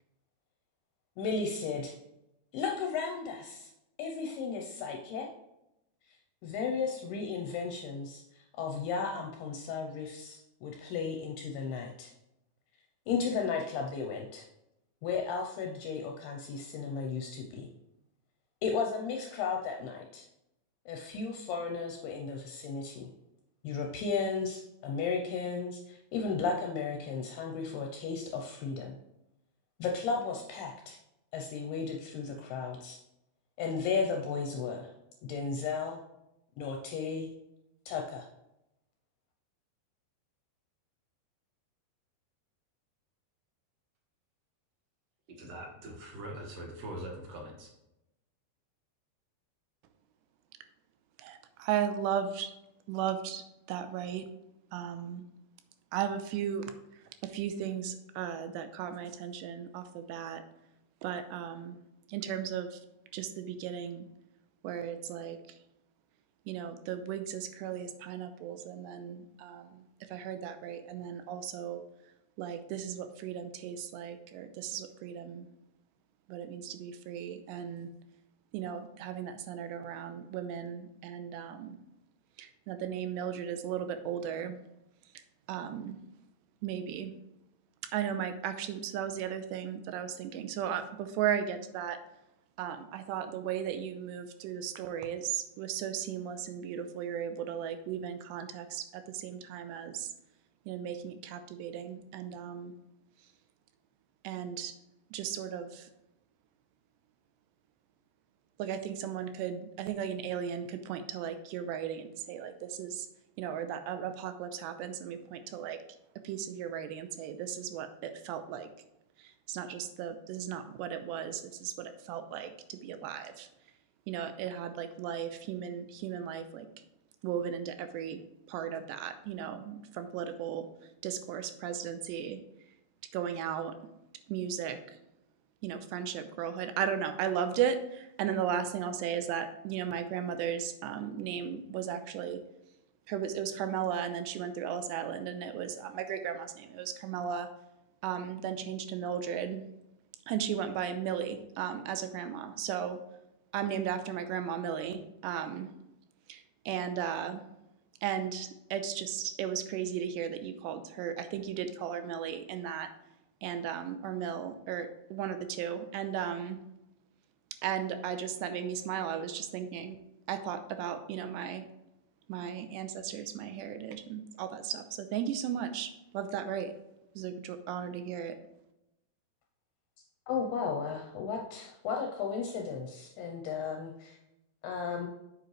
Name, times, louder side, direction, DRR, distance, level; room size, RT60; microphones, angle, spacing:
voice 1, 1.2-1.9 2.5-3.7 4.0-5.3 6.1-6.2 6.4-12.1 13.1-14.5 15.0-17.7 18.6-20.3 20.9-23.1 23.6-29.0 29.8-31.0 31.3-33.0 33.6-34.9 35.3-36.0 36.6-37.3 37.9-38.3 180.3-184.2 184.6-185.1, left 5 dB, 80° left, 2 dB, 2.5 m, -34 dB
voice 2, 45.3-47.7, right 1 dB, 55° right, 0 dB, 1.9 m, -42 dB
voice 3, 51.2-52.5 52.9-54.3 54.7-55.2 55.9-56.7 57.2-60.4 61.0-61.8 62.1-62.8 63.1-64.1 64.6-65.6 66.5-71.8 72.4-75.5 76.3-77.9 78.5-81.8 82.4-84.6 85.5-86.0 86.6-87.1 87.9-92.0 92.6-100.1 100.7-102.7 104.2-104.7 105.1-105.9 108.6-113.1 113.4-115.8 116.2-118.7 119.2-123.5 124.1-126.7 127.2-128.2 128.5-130.7 131.0-132.4 133.1-133.7 134.3-134.8 135.6-142.4 143.1-147.5 148.0-149.7 150.3-153.0 153.5-155.7 156.3-157.4 158.0-162.9 163.4-166.6 167.6-170.0 170.3-171.7 172.3-176.7 177.2-178.4, right 9 dB, 85° right, 9 dB, 2.8 m, -36 dB
7.8 x 7.6 x 3.2 m, 0.87 s
omnidirectional pair, 5.0 m